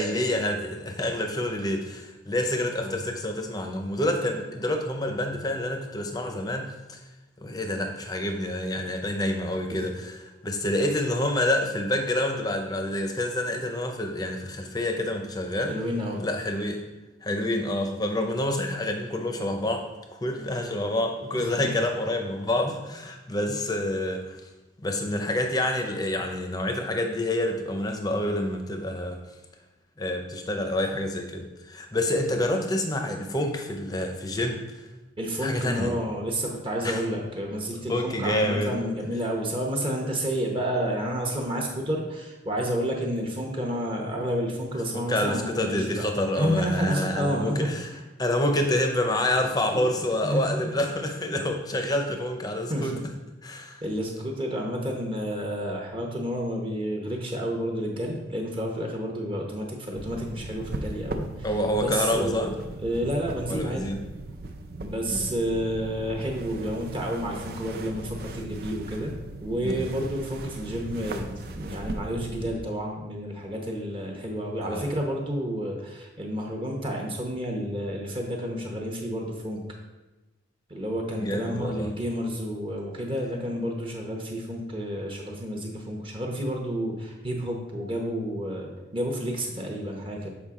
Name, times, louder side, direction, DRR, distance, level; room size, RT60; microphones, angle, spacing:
voice 1, 0.0-7.0 7.4-15.8 16.2-16.8 17.2-24.4 24.8-29.2 30.0-34.6 35.4-35.9 36.8-37.0 37.9-38.7 44.9-47.9 48.2-53.1 53.4-53.8 61.4-62.6 63.5-64.0 65.1-65.3 69.6-69.9 74.6-74.9 81.2-81.9, left 1 dB, 20° left, 4 dB, 0.6 m, -28 dB
voice 2, 15.7-16.2 21.3-21.7 35.2-46.1 46.3-47.7 49.7-49.9 50.2-50.7 52.7-52.9 53.8-61.5 61.8-62.5 62.8-63.9 64.8-69.1 69.4-79.6 80.7-90.3, equal, 25° right, 0 dB, 0.8 m, -30 dB
sound 1, 59.9-72.5, right 2 dB, 50° right, 0.5 m, -38 dB
7.2 x 4.9 x 3.7 m, 1.1 s
head